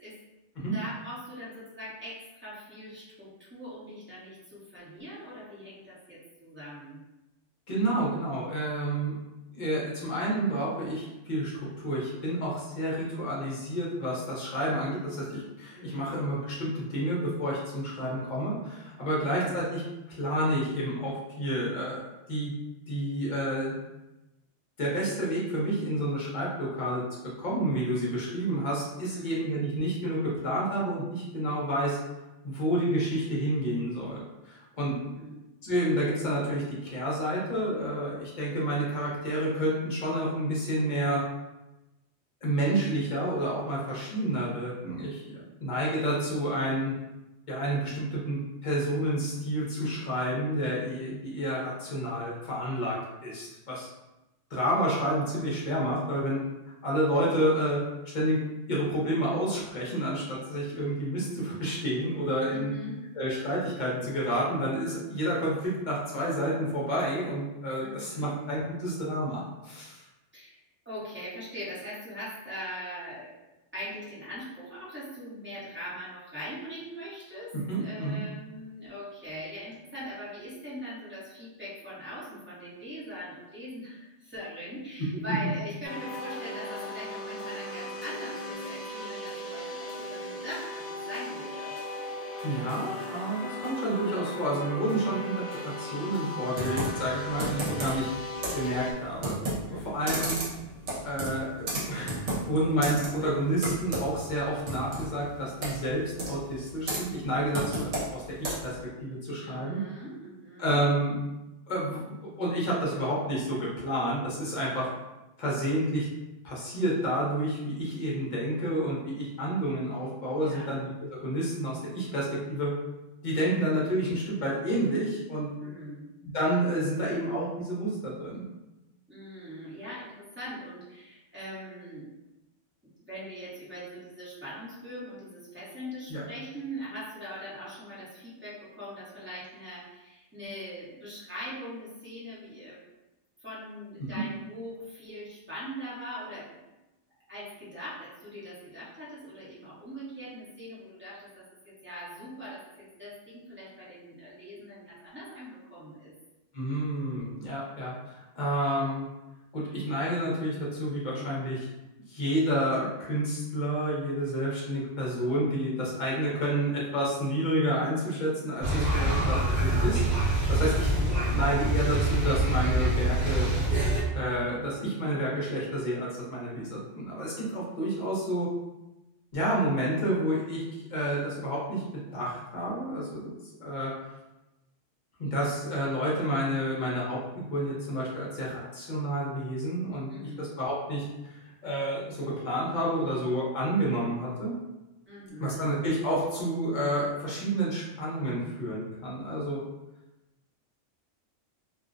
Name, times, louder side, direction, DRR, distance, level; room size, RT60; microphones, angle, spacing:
voice 1, 0.7-7.0 15.7-16.1 19.0-19.5 29.0-29.4 34.9-35.4 62.4-63.0 67.8-68.3 70.3-70.6 70.8-73.4 73.7-91.7 99.6-100.2 109.4-110.8 120.4-120.8 125.6-126.1 129.1-132.1 133.1-142.8 143.4-146.6 147.3-156.1 168.9-169.3 190.1-190.5 195.1-195.8, equal, 10° right, -10 dB, 0.7 m, -41 dB
voice 2, 7.7-9.1 9.5-19.8 20.1-22.5 22.9-23.8 24.8-27.0 27.4-32.0 32.4-34.2 34.4-35.0 35.6-41.2 42.4-46.9 47.5-53.9 54.5-56.4 56.8-57.8 58.1-58.4 58.7-62.7 63.2-70.0 77.7-78.2 92.4-98.1 98.5-100.3 101.0-109.8 110.6-111.1 111.7-114.9 115.4-116.1 116.4-122.7 123.2-125.5 126.2-128.4 136.1-136.2 144.1-144.2 156.5-159.1 159.5-161.7 162.1-170.9 171.3-173.5 174.1-178.5 179.3-180.6 180.9-181.8 182.1-183.3 183.6-183.9 185.2-194.5 195.4-199.6, right 1 dB, 45° left, -5 dB, 0.7 m, -30 dB
sound 1, 85.8-98.9, left 1 dB, 75° left, 0.9 m, -37 dB
Computer keyboard, 96.5-108.8, right 1 dB, 75° right, 1.0 m, -34 dB
sound 2, 168.6-174.0, right 1 dB, 40° right, 1.1 m, -25 dB
2.5 x 2.0 x 2.4 m, 0.99 s
omnidirectional pair, 1.2 m